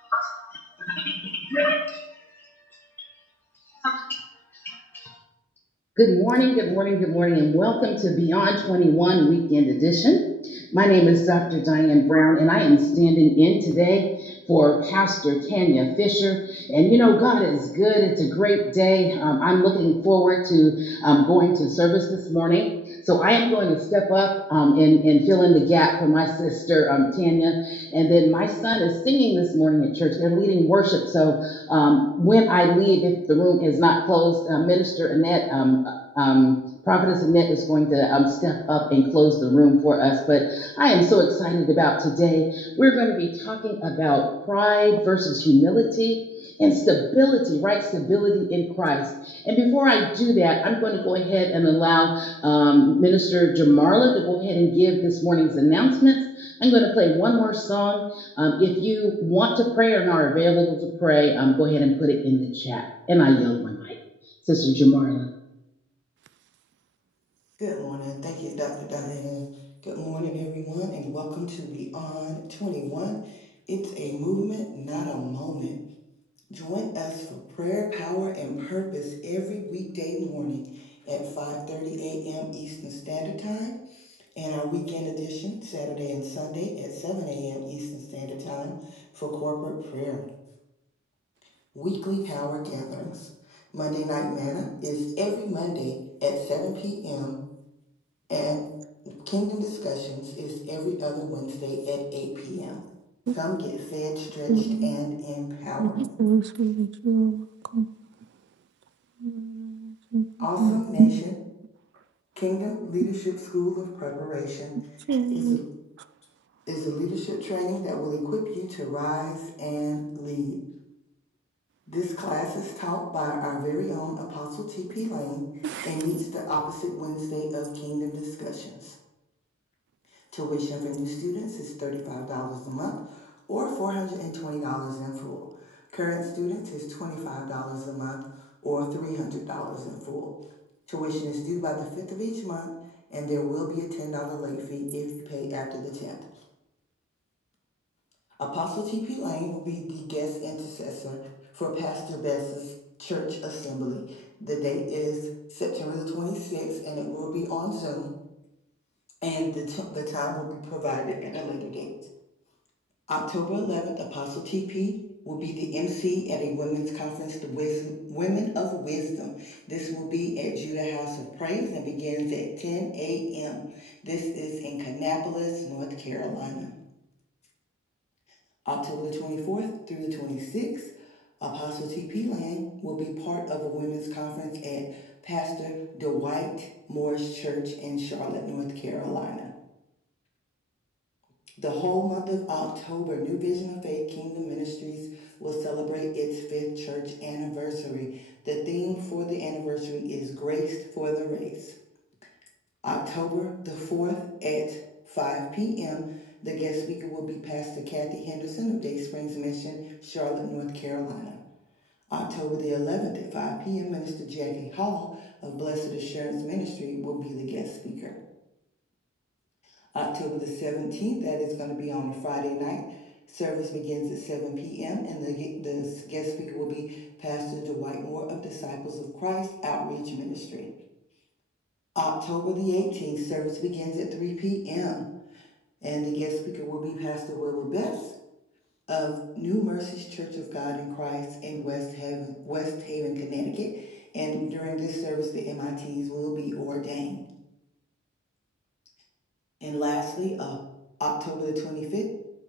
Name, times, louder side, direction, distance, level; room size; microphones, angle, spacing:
voice 1, 0.1-0.6 1.0-1.1 1.5-2.1 3.8-3.9 4.9-5.1 6.0-36.5 36.9-62.8 63.1-63.9 64.4-65.3, equal, 10° left, 0.8 m, -20 dB
voice 2, 67.6-69.5 69.8-75.8 76.5-90.2 91.7-97.4 98.3-98.7 99.1-102.8 103.3-106.0 110.4-111.3 112.4-114.7 115.3-115.6 116.7-120.6 121.9-129.0 130.3-140.3 140.9-142.7 143.1-146.2 148.4-151.2 151.5-152.7 153.0-158.1 159.2-161.9 163.1-165.0 165.3-176.7 178.7-181.1 181.4-189.5 191.6-201.7 202.8-204.8 205.1-211.4 212.1-218.1 219.9-223.0 223.3-230.7 232.0-235.0 235.3-235.5 235.8-238.1 238.9-247.2 249.6-250.6 251.0-252.0, left 1 dB, 35° left, 2.2 m, -31 dB
voice 3, 104.5-105.0 105.8-107.5 107.7-107.9 109.2-110.3 110.6-111.2 115.1-115.6 125.6-125.9, right 6 dB, 55° right, 0.3 m, -24 dB
12.5 x 5.3 x 4.9 m
head